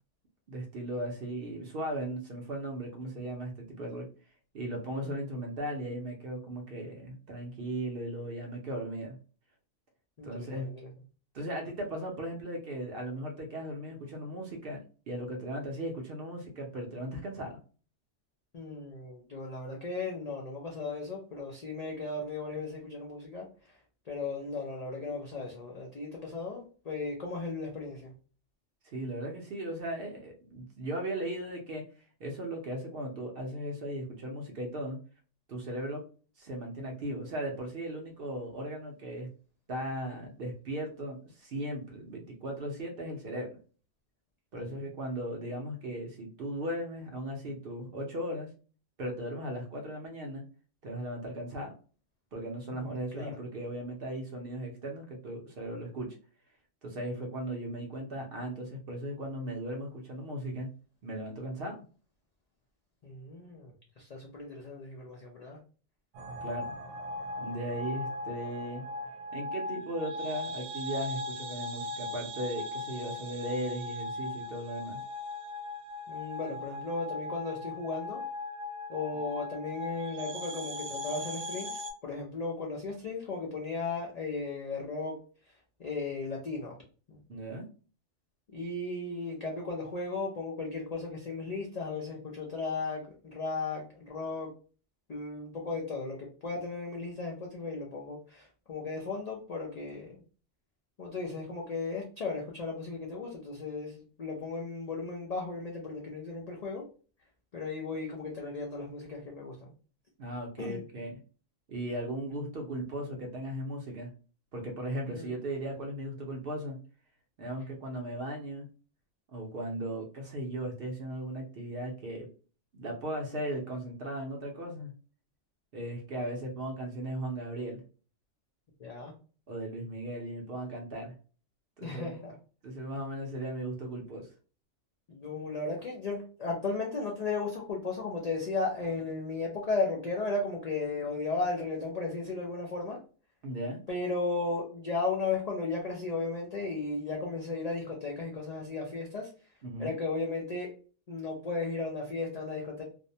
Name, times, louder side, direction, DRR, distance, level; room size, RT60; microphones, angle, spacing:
voice 1, 0.5-4.1 4.5-9.2 10.2-10.7 11.3-14.8 15.1-17.6 28.8-31.8 32.2-35.0 35.5-36.0 36.4-39.3 39.7-43.5 44.5-48.5 49.0-50.5 50.8-51.7 52.3-56.2 56.8-60.7 61.0-61.8 66.4-66.7 67.4-68.9 69.3-75.0 87.3-87.7 110.2-111.2 111.7-114.1 114.5-116.8 117.4-118.7 119.3-122.3 122.7-124.9 125.7-127.8 129.5-131.1 131.8-132.1 132.6-134.3 143.4-143.8 149.6-149.9, right 1 dB, 60° right, 2 dB, 0.7 m, -37 dB
voice 2, 10.2-10.7 18.5-23.5 24.1-28.1 52.7-53.3 63.0-65.6 76.1-78.2 78.9-85.2 85.8-86.7 87.1-87.2 88.5-94.5 95.1-100.2 101.0-106.9 107.5-109.7 110.6-110.8 115.0-115.3 128.8-129.1 131.8-132.3 135.1-143.0 143.9-149.3 149.8-150.7 151.1-152.8, left 3 dB, 55° left, -1 dB, 0.4 m, -35 dB
sound 1, 66.1-81.9, left 2 dB, 85° right, 1.0 m, -39 dB
2.5 x 2.1 x 2.6 m, 0.38 s
omnidirectional pair, 1.3 m